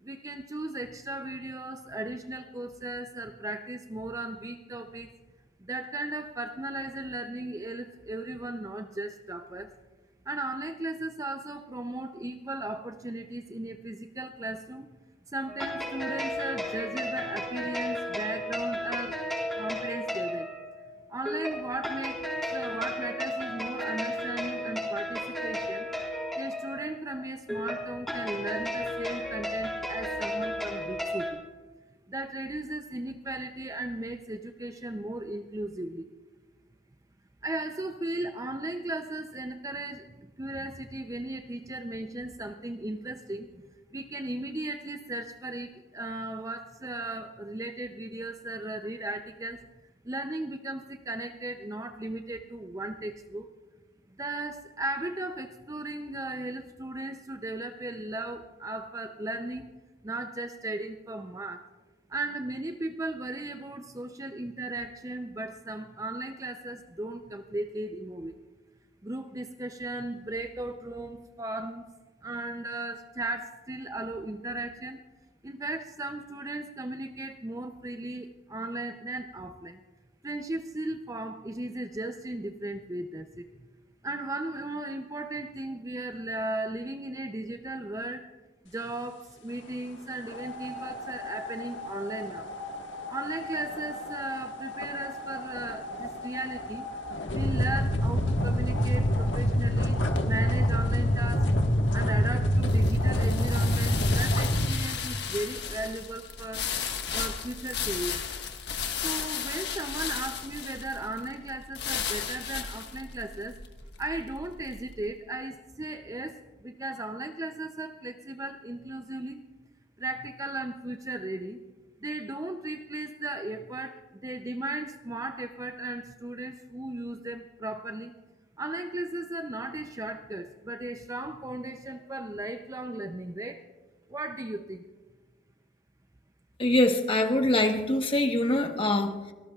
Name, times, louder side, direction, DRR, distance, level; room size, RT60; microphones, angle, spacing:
voice 1, 0.0-5.1 5.6-9.7 10.3-14.9 15.3-19.2 19.6-20.5 21.1-22.2 22.5-25.9 26.4-31.4 32.1-36.1 37.4-43.6 43.9-49.7 50.0-53.5 54.2-59.7 60.0-61.6 62.1-68.3 69.0-71.9 72.2-75.0 75.4-79.8 80.2-83.7 84.0-88.3 88.6-92.5 93.1-96.9 97.3-101.5 101.9-106.7 107.1-108.3 109.0-113.6 114.0-119.4 120.0-121.6 122.0-128.1 128.6-133.6 134.1-134.9, right 2 dB, 15° right, 6 dB, 0.5 m, -36 dB
sound 1, 15.5-31.3, equal, ahead, 4.0 m, -34 dB
sound 2, 90.3-104.7, equal, 70° left, 1.5 m, -28 dB
sound 3, 101.6-114.9, left 7 dB, 55° left, 1.4 m, -35 dB
voice 2, 136.6-139.3, left 1 dB, 25° left, 5 dB, 1.1 m, -24 dB
25.0 x 18.5 x 2.4 m, 1.3 s
head